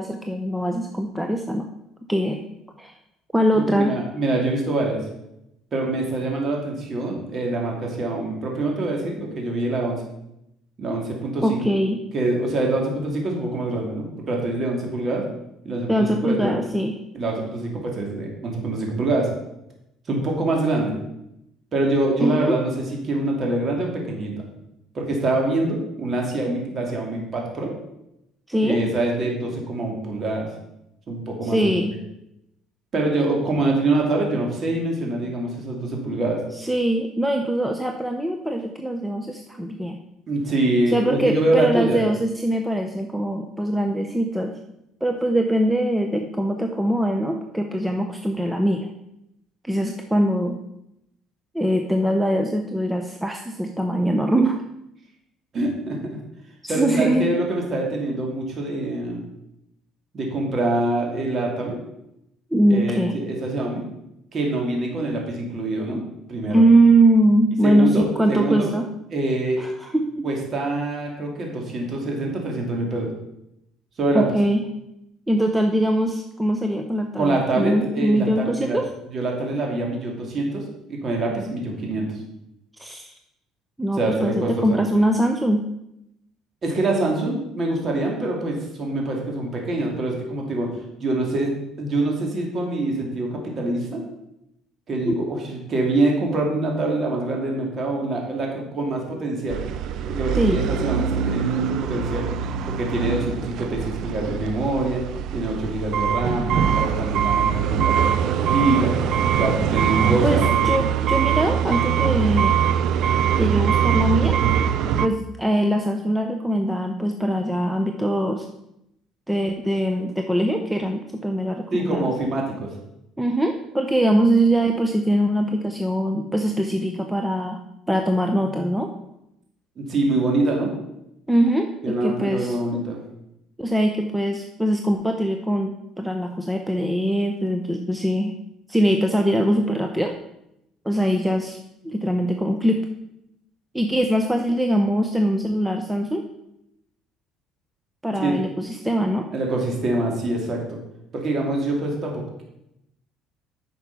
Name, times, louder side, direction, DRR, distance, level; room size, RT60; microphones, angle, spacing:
voice 1, 0.0-1.7 2.1-2.4 2.8-2.9 3.3-3.9 11.4-12.0 15.9-17.0 22.2-22.6 28.5-28.8 31.4-31.9 36.5-40.0 40.9-44.6 45.0-48.9 49.6-50.6 51.5-54.6 56.6-57.4 62.5-63.2 66.5-68.9 69.6-70.3 74.1-74.6 75.3-78.9 82.8-83.1 83.8-85.7 95.1-95.2 100.3-100.6 110.2-112.6 113.4-114.4 115.0-118.5 119.3-122.1 123.2-127.6 127.9-128.9 131.3-132.8 133.6-138.4 138.7-140.2 140.8-141.6 141.8-142.8 143.7-146.2 148.0-149.3, right 1 dB, 5° right, 4 dB, 0.7 m, -22 dB
voice 2, 3.8-5.1 5.7-10.0 10.8-11.6 12.1-15.2 15.6-16.6 17.1-19.3 20.1-20.9 21.7-24.3 24.9-27.7 28.6-30.5 31.1-31.7 32.9-36.4 40.3-42.1 55.5-56.0 56.7-59.2 60.1-61.8 62.7-63.8 64.3-66.0 66.3-66.6 67.6-68.0 68.3-68.7 69.1-69.6 70.2-73.1 74.0-74.3 77.2-78.8 79.1-80.6 80.9-82.1 83.9-84.8 86.6-90.7 91.0-94.0 94.9-99.6 100.1-102.3 102.7-105.0 105.3-108.9 109.4-110.7 121.7-122.7 129.8-130.7 131.8-133.0 148.2-148.4 149.3-150.8 151.1-152.4, right 2 dB, 35° right, 0 dB, 2.6 m, -25 dB
tractor back up beep, 99.5-115.1, right 9 dB, 60° right, 0.5 m, -22 dB
9.3 x 6.0 x 5.9 m, 0.84 s
cardioid pair, 120°, 0 cm